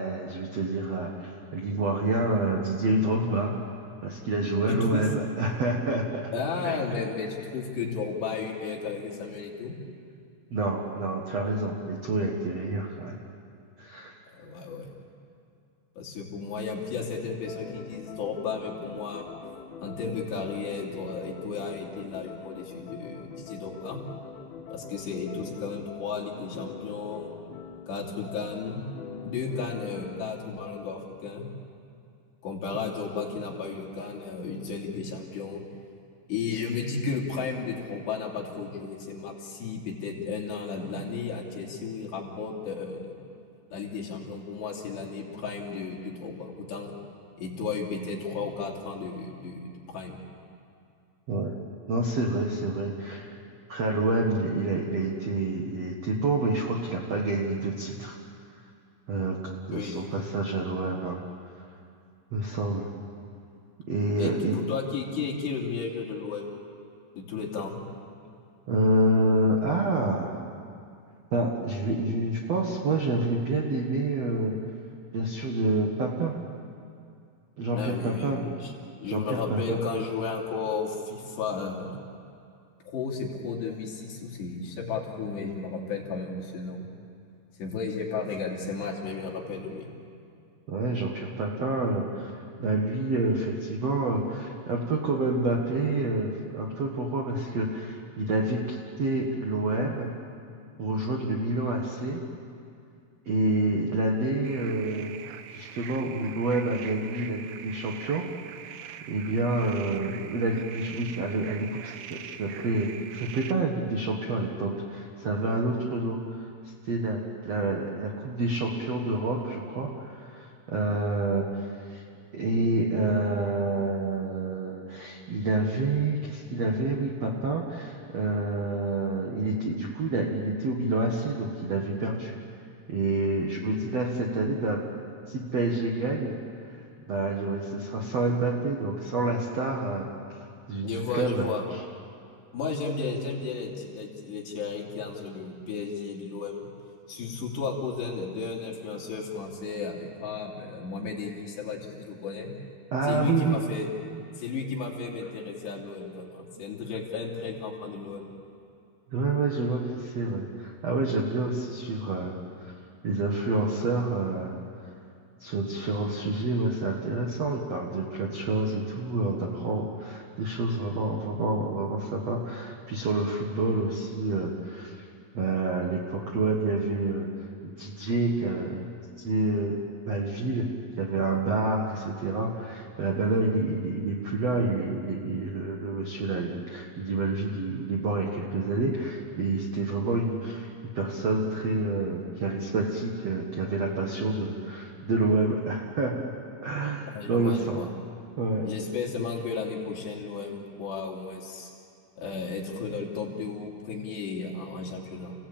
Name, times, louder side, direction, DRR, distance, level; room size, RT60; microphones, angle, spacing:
voice 1, 0.0-3.6 4.0-6.3 6.6-6.8 10.5-13.2 13.8-14.1 51.3-51.5 51.9-53.4 53.7-58.2 59.1-59.4 59.7-61.2 62.3-62.9 63.9-64.6 68.7-70.4 71.3-74.5 75.1-76.4 77.6-78.5 79.1-79.8 90.7-100.1 100.8-102.2 103.2-105.1 105.5-108.2 109.1-122.0 122.3-132.3 132.9-134.8 135.3-136.3 136.7-140.1 140.7-141.5 152.9-153.6 159.1-162.3 162.6-162.7 163.0-164.6 165.4-175.1 175.3-178.8 179.2-179.8 180.1-180.6 181.0-190.7 190.9-196.3 196.6-197.8 198.4-198.7, right 2 dB, 60° right, 0 dB, 1.7 m, -28 dB
voice 2, 4.7-5.1 6.3-9.7 14.4-14.9 16.0-19.3 19.8-24.0 24.7-27.3 27.9-28.8 29.2-31.5 32.4-35.6 36.3-43.1 43.7-46.9 47.4-50.2 59.7-60.2 64.2-66.5 67.1-67.8 77.7-78.7 79.0-82.0 82.8-86.9 87.6-89.9 140.8-141.6 142.5-146.6 147.1-152.5 153.0-153.9 154.4-158.3 197.1-197.9 198.6-201.7 202.2-205.3, left 5 dB, 65° left, -2 dB, 4.9 m, -34 dB
sound 1, 17.4-30.9, left 6 dB, 80° left, 3.8 m, -44 dB
sound 2, 104.4-113.5, right 10 dB, 85° right, 3.2 m, -43 dB
29.5 x 17.5 x 8.8 m, 2.4 s
omnidirectional pair, 5.5 m